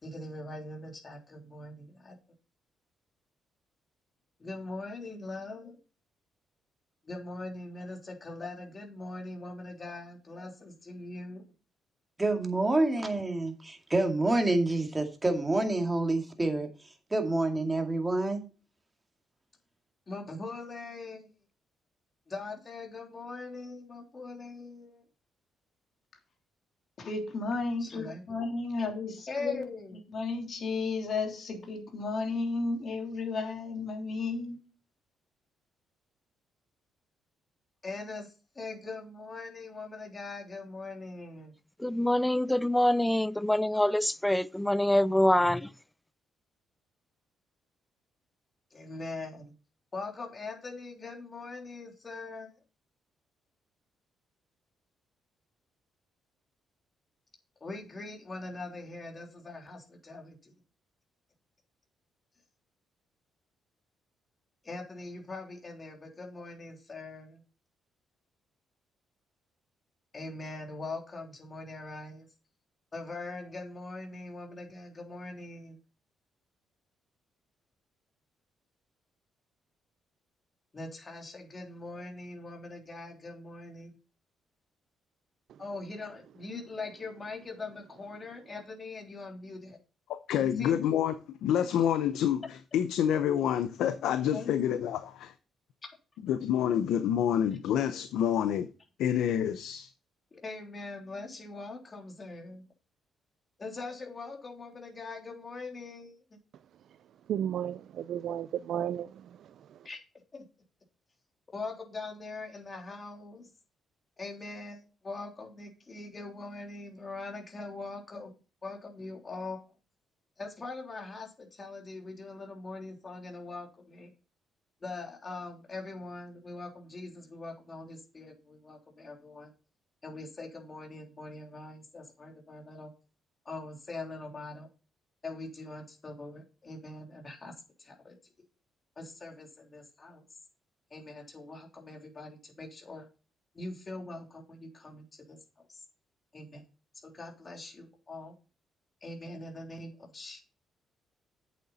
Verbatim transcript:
You can even write it in the chat. Good morning. I, good morning, love. Good morning, Minister Coletta. Good morning, woman of God. Blessings to you. Good morning. Good morning, Jesus. Good morning, Holy Spirit. Good morning, everyone. Mapule, daughter, good morning, Mapule. Good morning, good morning, Holy Spirit. Hey. Good morning, Jesus. Good morning, everyone, Mommy. Anna said, good morning, woman of God. Good morning. Good morning, good morning, good morning, Holy Spirit. Good morning, everyone. Amen. Welcome, Anthony. Good morning, sir. We greet one another here. This is our hospitality. Anthony, you're probably in there, but good morning, sir. Amen. Welcome to Morning Arise. Laverne, good morning. Woman of God, good morning. Natasha, good morning. Woman of God, good morning. Oh, you don't, you like your mic is on the corner, Anthony, and you unmute it. Okay, good morning. Blessed morning to each and every one. I just figured it out. Good morning, good morning, blessed morning. It is. Amen. Bless you. Welcome, sir. Natasha, welcome, woman of God. Good morning. Good morning, everyone. Good morning. Welcome down there in the house. Amen. Welcome, Nikki. Good morning. Veronica, welcome. Welcome you all. As part of our hospitality, we do a little morning song and a welcoming. The um everyone, we welcome Jesus, we welcome the Holy Spirit, and we welcome everyone. And we say good morning, morning arise. That's part of our little oh say a little motto that we do unto the Lord. Amen. And hospitality. A service in this house. Amen. To welcome everybody, to make sure you feel welcome when you come into this house. Amen. So God bless you all. Amen. In the name of Jesus.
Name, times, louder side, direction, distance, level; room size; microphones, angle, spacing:
voice 1, 0.0-2.1 4.4-5.8 7.0-11.4 20.1-21.3 22.3-25.0 27.8-28.4 29.3-30.0 37.8-41.5 48.7-49.5 49.9-52.6 57.6-60.5 64.6-67.4 70.1-72.3 72.9-75.8 80.7-84.0 85.6-89.8 90.4-90.8 94.2-94.5 100.3-102.6 103.6-106.2 109.8-110.0 110.3-110.4 111.5-113.5 114.2-118.3 118.6-119.7 120.4-124.1 124.8-129.5 130.0-132.9 133.4-134.7 135.2-138.1 139.0-140.2 140.9-143.1 143.5-145.4 145.7-145.8 146.3-146.6 146.9-148.3 149.0-150.4, left 3 dB, 35° left, 3.3 m, -42 dB
voice 2, 12.2-16.7 17.1-18.4, right 2 dB, 15° right, 2.2 m, -27 dB
voice 3, 27.0-29.7 30.1-34.6, left 3 dB, 50° left, 3.2 m, -33 dB
voice 4, 41.8-45.7, left 1 dB, 5° left, 0.4 m, -25 dB
voice 5, 90.3-92.4 92.7-95.1 96.3-98.7 99.0-99.9, left 9 dB, 85° left, 0.7 m, -27 dB
voice 6, 107.3-109.9, right 10 dB, 70° right, 0.4 m, -34 dB
8.5 x 7.7 x 4.1 m
cardioid pair, 90°, 0 cm